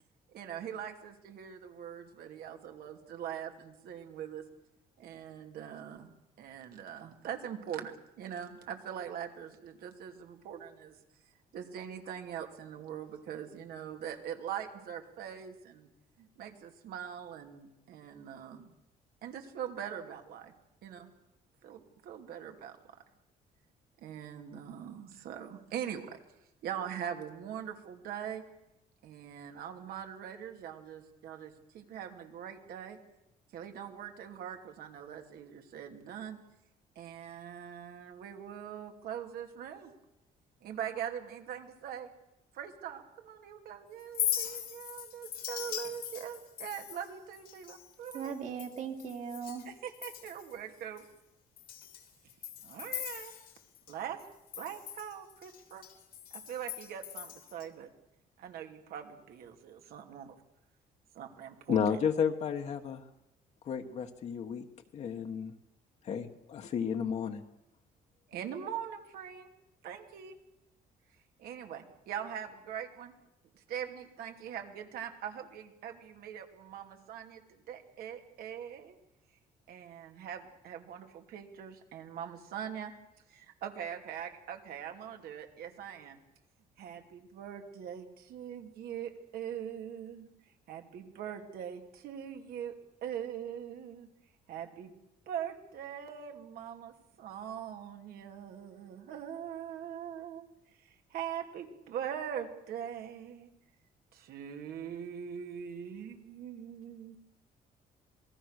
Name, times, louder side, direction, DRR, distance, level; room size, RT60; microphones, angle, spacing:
voice 1, 0.3-4.5 5.0-11.0 11.5-15.9 16.2-18.7 19.2-20.5 20.8-21.1 21.6-22.8 24.0-26.2 26.6-28.4 29.0-33.0 33.5-36.4 36.9-39.9 40.6-42.1 42.5-48.3 49.6-51.1 52.6-53.3 53.9-54.2 54.6-55.8 56.3-57.9 58.4-60.3 61.1-62.0 68.3-69.5 69.8-70.4 71.4-73.1 73.5-79.0 79.7-82.9 83.3-86.2 86.8-90.3 90.7-92.8 93.0-94.1 94.5-94.9 95.3-100.5 100.8-103.5 104.1-107.2, right 9 dB, 80° right, 5 dB, 2.7 m, -42 dB
Chink clink, 44.0-49.7 49.9-50.5 51.0-51.1 51.6-53.9 54.2-57.7, left 10 dB, 75° left, 3.1 m, -40 dB
voice 2, 48.1-49.7, right 7 dB, 50° right, 3 dB, 2.7 m, -38 dB
voice 3, 61.7-63.0 63.6-64.6 64.9-65.5 66.0-67.4, left 7 dB, 45° left, 4 dB, 1.4 m, -32 dB
27.0 x 20.0 x 6.6 m, 0.87 s
cardioid pair, 165°, 15 cm